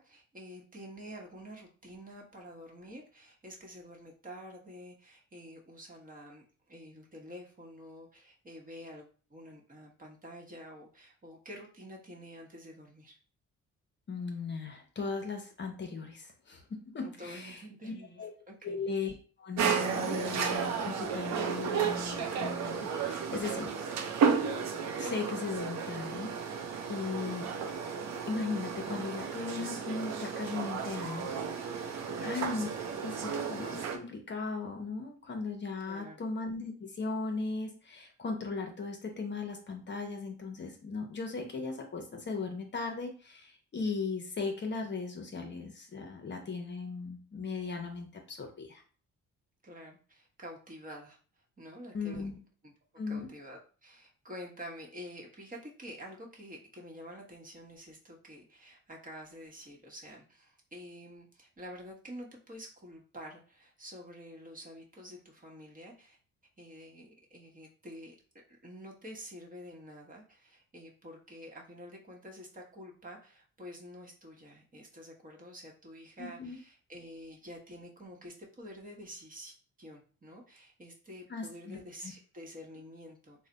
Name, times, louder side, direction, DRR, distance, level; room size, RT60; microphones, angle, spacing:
voice 1, 0.0-13.2 17.0-18.8 32.1-32.4 35.8-36.2 49.6-52.3 52.6-66.2 66.6-68.1 68.5-83.5, equal, 25° right, -1 dB, 1.0 m, -48 dB
voice 2, 14.1-17.6 18.2-18.3 18.6-24.1 25.0-26.3 26.9-27.5 28.3-32.7 33.0-48.8 51.9-52.4 53.0-53.3 76.2-76.6 81.3-81.8, left 4 dB, 40° left, 3 dB, 0.7 m, -37 dB
sound 1, 19.6-34.0, right 6 dB, 60° right, 0.6 m, -33 dB
3.2 x 2.1 x 3.8 m, 0.40 s
cardioid pair, 90°, 30 cm